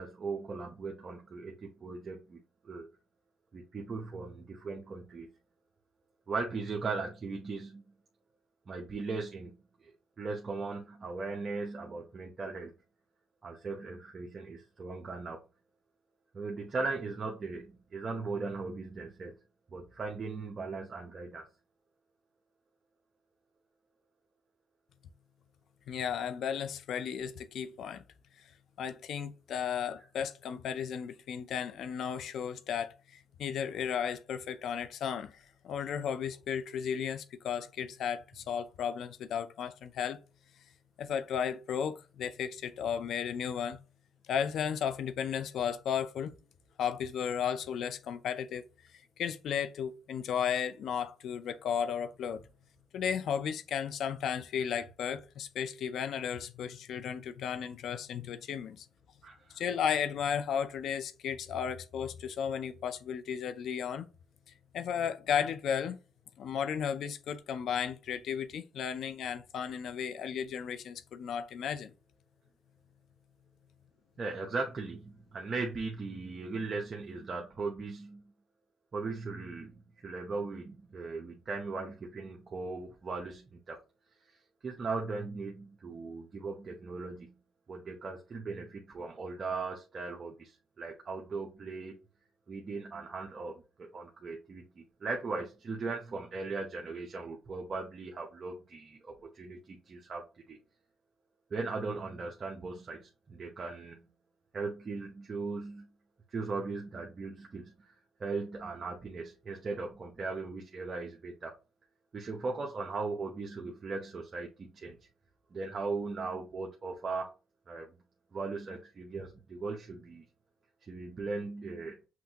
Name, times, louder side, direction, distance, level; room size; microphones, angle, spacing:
voice 1, 0.0-2.9 3.5-5.3 6.3-7.8 8.7-9.5 9.8-12.7 13.4-15.4 16.3-19.4 19.7-21.5 59.2-59.6 74.2-78.2 78.9-83.8 84.6-87.4 87.7-91.9 92.5-100.6 101.5-104.1 104.5-105.9 106.3-107.9 108.2-111.5 112.1-115.0 115.5-117.3 117.7-117.9 118.3-120.2 120.9-122.0, right 3 dB, 40° right, 0.8 m, -38 dB
voice 2, 25.9-28.0 28.8-40.2 41.0-43.8 44.3-46.3 46.8-48.7 48.9-52.4 52.9-58.9 59.5-64.1 64.7-66.0 66.4-71.9, left 8 dB, 70° left, 0.5 m, -34 dB
5.9 x 2.6 x 2.9 m
cardioid pair, 90°, 0 cm